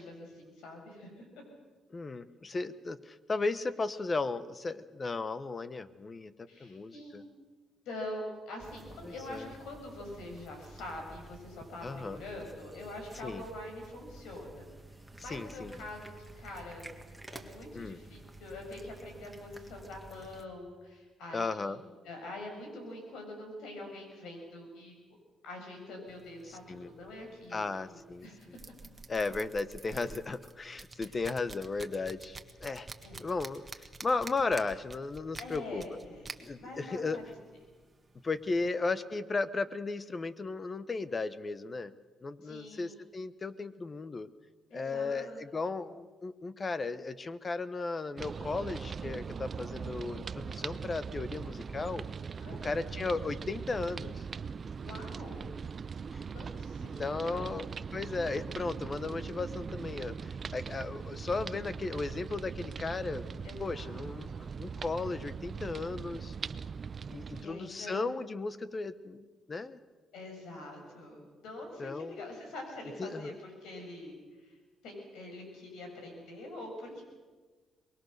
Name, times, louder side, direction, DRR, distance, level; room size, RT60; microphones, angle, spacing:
voice 1, 0.0-1.4 6.5-7.2 7.8-14.6 15.2-16.8 17.3-21.8 22.0-24.9 25.4-28.7 30.9-31.3 33.0-33.1 35.4-36.2 36.5-37.3 42.4-42.9 44.7-45.4 45.7-45.8 52.4-52.8 54.8-55.5 56.3-57.6 63.4-64.5 67.3-68.1 70.1-74.5 74.8-77.0, left 1 dB, 85° left, 2 dB, 6.6 m, -45 dB
voice 2, 1.9-7.2 9.0-9.5 11.8-12.2 13.2-13.4 15.3-15.7 17.7-18.0 21.3-21.8 26.5-26.9 27.5-28.3 29.1-32.9 33.1-35.8 36.4-37.2 38.2-41.9 42.2-44.3 44.7-52.0 52.6-54.2 56.1-56.2 56.8-64.3 64.6-66.3 67.1-69.8 71.8-72.1 73.0-73.3, left 3 dB, 30° left, 14 dB, 1.0 m, -35 dB
Cat Eating Dry Food, 8.6-20.5, right 2 dB, 5° right, 1.9 m, -51 dB
sound 1, 26.1-38.7, right 3 dB, 20° right, 1.6 m, -50 dB
sound 2, 48.2-67.5, right 6 dB, 45° right, 0.6 m, -41 dB
23.5 x 21.0 x 6.5 m, 1.4 s
cardioid pair, 90°, 0 cm